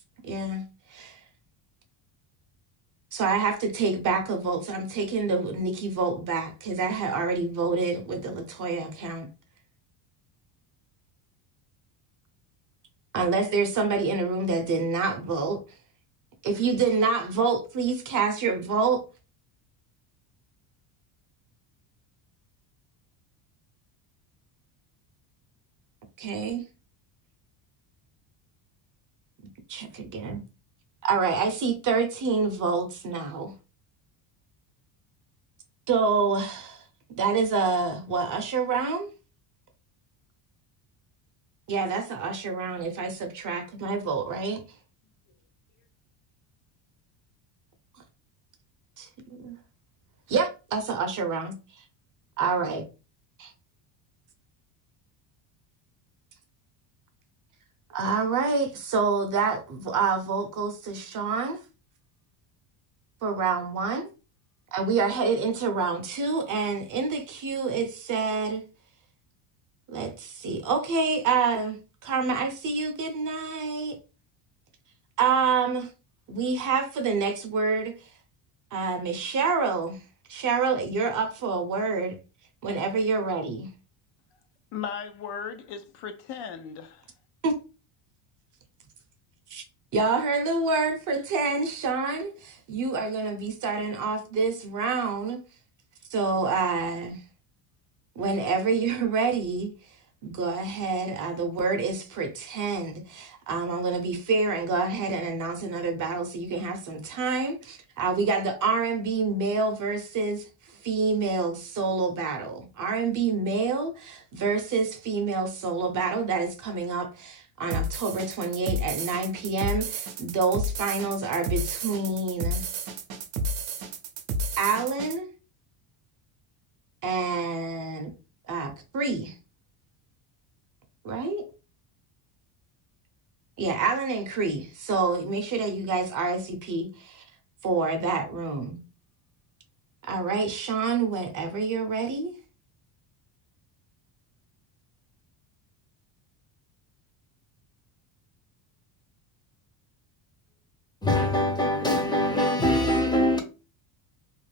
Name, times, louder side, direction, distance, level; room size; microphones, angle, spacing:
voice 1, 0.2-0.6 0.9-1.2 3.1-9.3 13.1-15.6 16.4-19.0 26.2-26.6 29.7-30.4 31.0-33.5 35.9-36.8 37.1-39.1 41.7-44.6 49.0-49.6 50.3-51.6 52.4-52.9 53.4-53.5 57.9-61.6 63.2-64.1 64.7-68.6 69.9-74.0 75.2-75.9 76.3-77.9 78.7-80.0 80.3-82.2 82.6-83.7 87.4-87.6 89.5-89.6 89.9-95.4 96.1-97.2 98.2-99.7 100.2-110.4 110.8-122.6 124.6-125.3 127.0-128.1 128.5-129.3 131.0-131.4 133.6-137.2 137.6-138.8 140.0-142.3, right 4 dB, 40° right, 0.6 m, -27 dB
voice 2, 84.7-87.1, left 7 dB, 55° left, 0.5 m, -36 dB
sound 1, 117.7-125.2, right 1 dB, 80° right, 0.6 m, -31 dB
voice 3, 151.0-153.4, left 1 dB, 10° left, 0.5 m, -23 dB
2.5 x 2.0 x 3.2 m
supercardioid pair, 110°, 50 cm